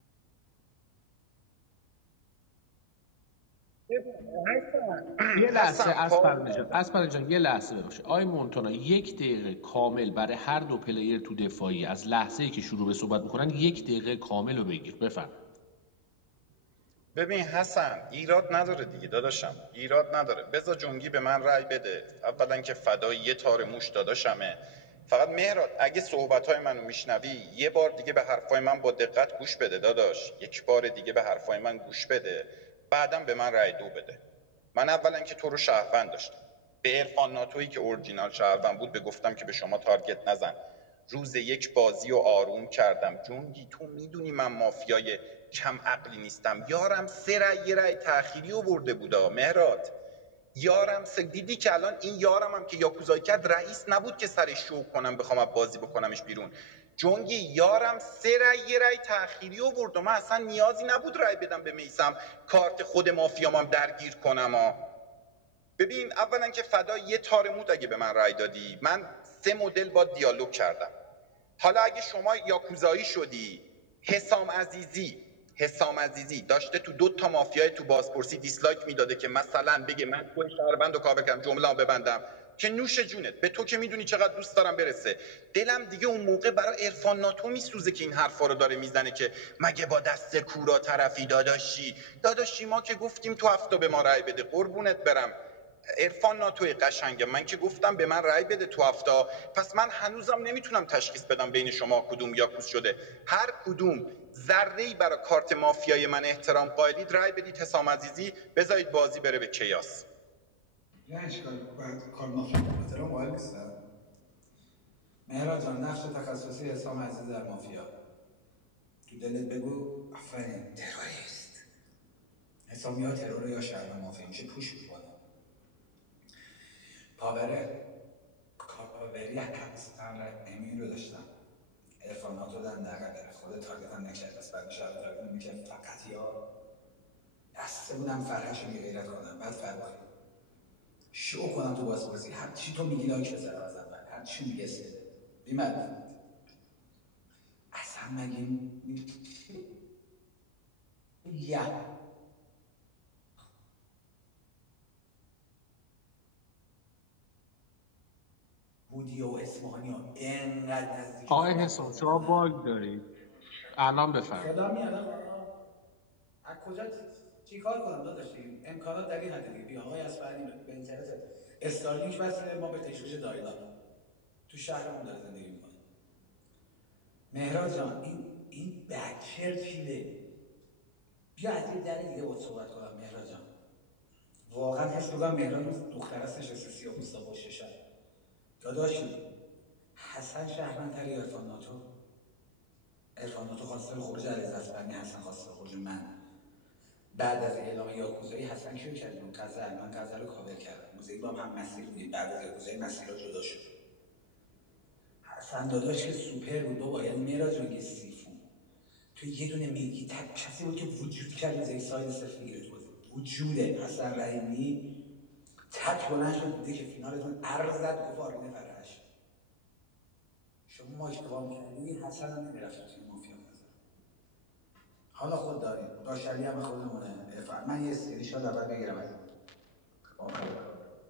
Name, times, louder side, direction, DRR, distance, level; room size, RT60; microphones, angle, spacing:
voice 1, 3.9-6.6 17.2-24.8 25.1-32.4 32.9-34.2 34.7-36.3 36.8-40.5 41.1-45.2 45.5-49.8 50.6-64.7 65.8-69.1 69.4-70.9 71.6-73.6 74.0-75.2 75.6-82.2 82.6-95.3 95.8-104.0 104.4-108.3 108.6-110.0, right 7 dB, 80° right, 14 dB, 1.5 m, -28 dB
sound 1, 4.2-14.1, right 1 dB, 50° right, 4.8 m, -45 dB
voice 2, 5.3-15.3 161.3-163.0 163.8-164.5, left 5 dB, 25° left, 13 dB, 0.6 m, -28 dB
voice 3, 111.0-113.7 114.6-114.7 115.3-117.9 119.1-121.6 122.7-125.1 126.3-127.7 128.7-131.2 132.0-136.3 137.5-140.1 141.1-145.0 145.4-145.9 147.7-149.6 151.2-151.7 153.4-153.5 158.9-162.4 163.3-163.7 164.4-165.5 166.4-167.0 167.5-173.5 174.5-175.6 177.3-178.2 178.5-180.1 181.4-183.4 184.5-187.7 188.6-189.1 190.0-191.8 193.2-196.0 197.1-203.6 205.2-208.4 208.9-215.0 215.7-219.0 220.8-223.6 225.1-229.2 230.0-230.8, left 1 dB, 80° left, 0 dB, 7.0 m, -37 dB
27.0 x 26.5 x 5.5 m, 1.4 s
omnidirectional pair, 1.6 m